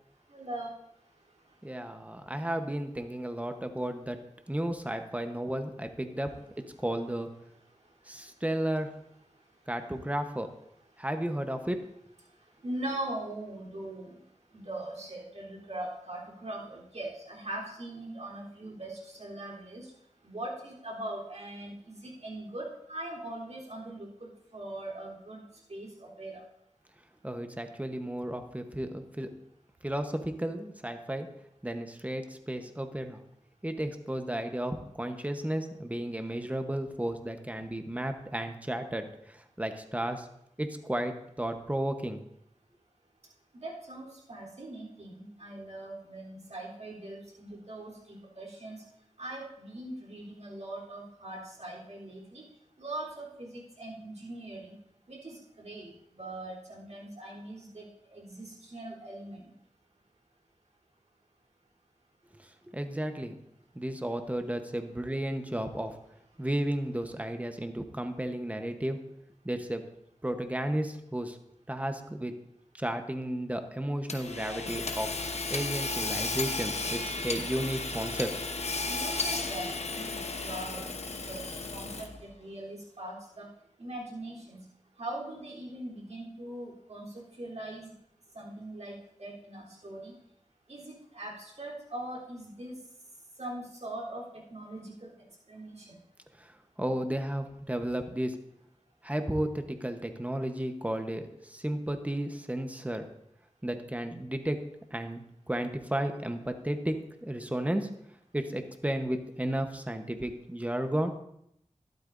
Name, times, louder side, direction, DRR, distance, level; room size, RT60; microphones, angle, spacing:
voice 1, 0.3-0.7 12.6-14.2 14.5-19.9 20.2-25.4 25.7-26.4 43.6-48.8 49.2-52.4 52.8-54.8 55.1-59.5 78.8-80.8 81.1-81.4 81.7-83.5 83.8-84.6 85.0-87.1 87.4-87.9 88.3-90.1 90.7-92.7 93.4-94.2 94.5-95.1 95.5-95.9, right 1 dB, 60° right, -4 dB, 3.4 m, -41 dB
voice 2, 1.6-4.2 4.5-6.3 6.8-7.3 8.1-8.9 9.7-10.5 11.0-11.8 27.2-29.3 29.8-31.3 31.6-33.2 33.6-40.3 40.6-42.2 62.7-63.4 63.7-65.9 66.4-69.0 69.4-69.8 70.2-71.4 71.7-72.3 72.7-75.1 75.5-78.3 96.4-96.5 96.8-98.4 99.0-103.1 103.6-104.6 104.9-107.9 108.3-111.1, right 1 dB, 10° right, 6 dB, 1.0 m, -33 dB
Hammer / Sawing, 74.1-82.3, left 3 dB, 60° left, 0.9 m, -34 dB
12.5 x 12.0 x 2.6 m, 0.77 s
wide cardioid pair, 70°, 13 cm